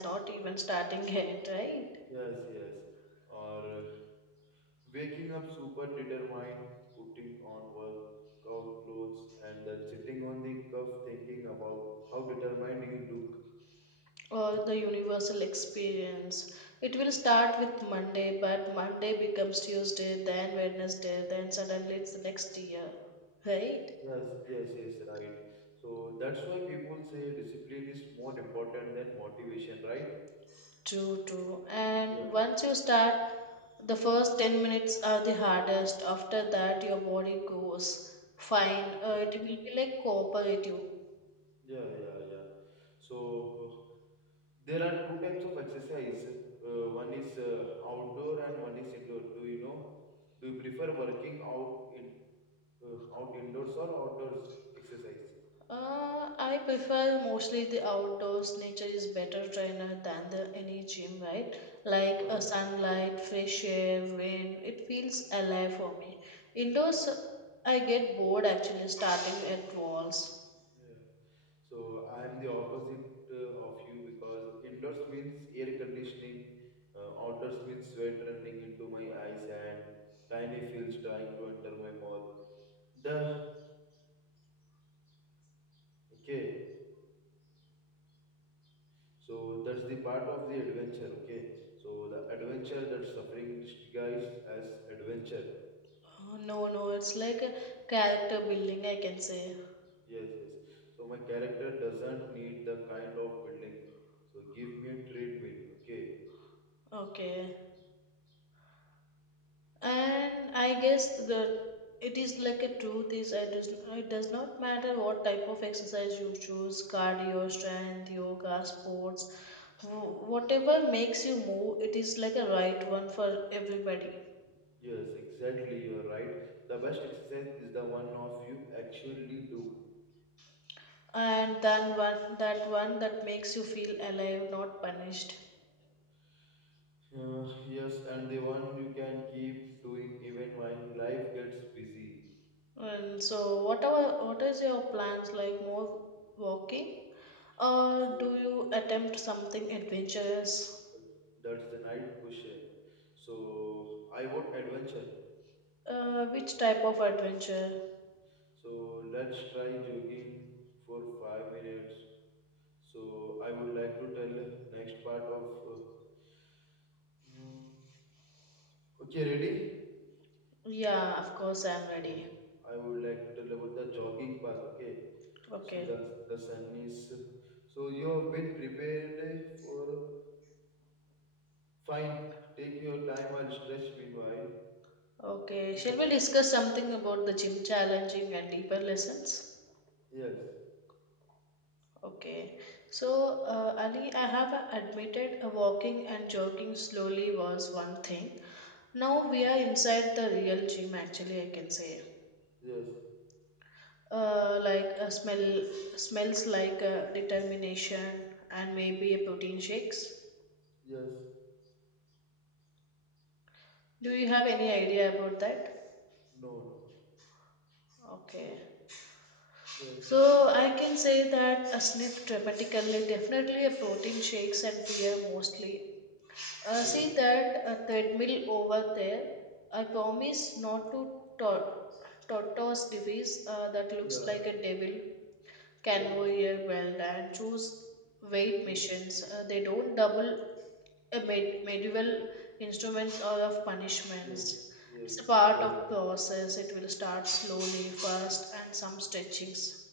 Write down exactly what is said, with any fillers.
not even starting it, right? Yes, yes. Or uh, waking up super determined, putting on workout clothes, and then sitting on the cuff thinking about how determined you look. Or the universal experience. It will start with Monday, but Monday becomes Tuesday, then Wednesday, then suddenly it's the next year, right? Yes, yes, yes, right. So that's why people say discipline is more important than motivation, right? True, true. Yeah. And once you start, the first ten minutes are the hardest. After that, your body goes fine. Uh, it will be like cooperative. Yeah, yeah, yeah. So uh, there are two types of exercise. Uh, one is uh, outdoor and one is indoor. Do you know? Do you prefer working out in uh, out indoors or outdoors exercise? Uh, I prefer mostly the outdoors. Nature is better trainer than the any gym, right? Like a Okay. sunlight, fresh air, wind. It feels alive for me. Indoors, I get bored actually starting at walls. Yeah. So I am the opposite uh, of you because indoors means air conditioning, uh, outdoors means sweat running into my eyes and tiny feels trying to enter my mouth. The okay, so that's the part of the adventure. Okay, so the adventure that suffering disguised as adventure. Oh, no, no, it's like a character building, I can say. Yes, yes. So my character doesn't need the kind of building. So give me a treadmill. Okay. Okay. And I guess that it is like a truth is it does, it does not matter what type of exercise you choose, cardio, strength, yoga, sports, wh- whatever makes you move, it is like a right one for everybody. Yes, exactly. You're right. The best exercise is the one of you actually do. And then one that one that makes you feel alive, not punished. Uh, yes, and the one you can keep doing even when life gets busy. And so whatever what is your plans like more walking or do So you attempt something adventurous? that's the night question. So I vote adventure. Uh, which type of adventure? So let's try jogging for five minutes. So I would like to tell next part of. Uh, mm, okay, ready? Yeah, of course I'm ready. So I would like to tell about the jogging part. Okay. So Okay. the the sun is. So you have been prepared for. Fine. Take your time. I'll stretch meanwhile. Okay. Shall we discuss something about the gym challenging and deeper lessons? Yes. Okay. So, uh, Ali, I have uh, admitted uh, walking and jogging slowly was one thing. Now we are inside the real gym, actually, I can say. Yes. Uh, like a smell smells like uh, determination and maybe a protein shakes. Yes. Do you have any idea about that? No. No. Okay. Yes. So I can say that a sniff dramatically, definitely a protein shakes and fear mostly. Uh, see Yes. that a treadmill over there. I promise not to to- tortoise device uh, that looks Yeah. like a devil convoy weld and choose weight machines. Uh, they don't double a med- medieval instruments or of punishments. Yes. It's a Yes. part of Right. process. It will start slowly first and some stretchings.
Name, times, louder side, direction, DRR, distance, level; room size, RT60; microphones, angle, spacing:
voice 1, 0.0-1.8 14.3-22.9 23.4-23.8 30.5-33.4 33.8-38.0 38.4-40.8 55.7-67.2 67.6-70.3 96.1-99.5 106.9-107.5 109.8-111.5 112.0-124.2 130.8-130.9 131.1-135.4 142.8-146.0 146.4-146.9 147.2-150.7 155.9-157.8 170.6-172.2 175.5-175.9 185.2-189.4 192.0-202.0 203.7-208.2 208.5-210.1 213.6-213.7 214.0-215.6 218.0-219.2 219.5-225.8 226.3-229.3 229.7-231.1 231.4-235.0 235.5-237.7 238.2-240.3 241.1-249.8, equal, 35° left, 2 dB, 2.5 m, -32 dB
voice 2, 2.1-2.7 3.3-3.9 4.9-6.6 7.0-7.9 8.4-9.1 9.4-11.8 12.1-13.2 24.0-25.3 25.8-30.0 32.1-32.3 39.1-39.2 41.6-42.4 43.1-43.7 44.6-46.3 46.6-49.8 50.4-52.1 52.8-54.3 54.9-55.2 62.2-62.4 62.9-63.0 70.8-71.0 71.7-73.0 73.3-76.5 76.9-79.8 80.3-82.2 83.0-83.4 86.2-86.5 89.3-91.4 91.8-95.4 100.1-103.8 104.3-105.6 105.9-106.1 124.8-126.3 126.7-129.7 137.1-141.5 141.7-142.1 148.1-148.2 150.9-151.0 151.4-152.6 153.2-155.0 158.6-160.5 160.9-162.0 162.9-165.8 167.3-167.7 169.1-169.6 172.0-172.2 172.6-174.9 175.6-177.2 177.8-180.0 181.9-182.2 182.6-184.5 185.7-185.9 190.1-190.4 202.6-202.9 210.8-211.1 216.3-216.8 219.8-220.0 226.8-227.0 234.0-234.3 235.9-236.1 238.6-238.8 244.2-244.4 244.9-245.1 245.5-245.7, equal, 55° right, -1 dB, 7.2 m, -40 dB
23.5 x 20.0 x 7.0 m, 1.2 s
omnidirectional pair, 1.1 m